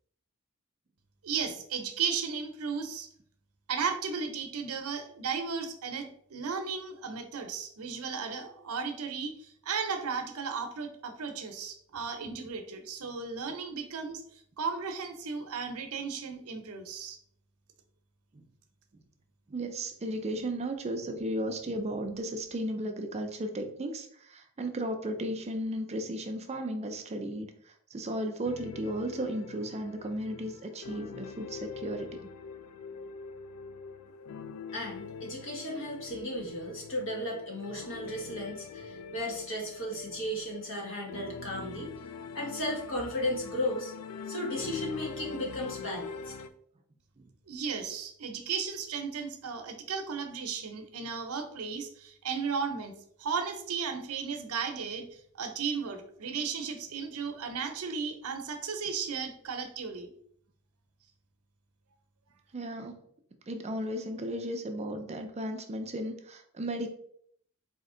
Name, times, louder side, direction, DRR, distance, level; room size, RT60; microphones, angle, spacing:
voice 1, 1.2-3.1 3.7-17.2 47.5-52.9 53.2-60.1, right 5 dB, 70° right, 6 dB, 0.7 m, -35 dB
voice 2, 19.5-32.3 62.5-63.0 63.5-66.9, right 1 dB, 30° right, 5 dB, 0.5 m, -35 dB
sound 1, 28.4-46.5, left 5 dB, 85° left, 0.4 m, -44 dB
voice 3, 34.7-41.9 42.3-43.9 44.3-46.3, left 1 dB, 60° left, -1 dB, 1.4 m, -35 dB
4.3 x 2.8 x 3.7 m, 0.65 s
head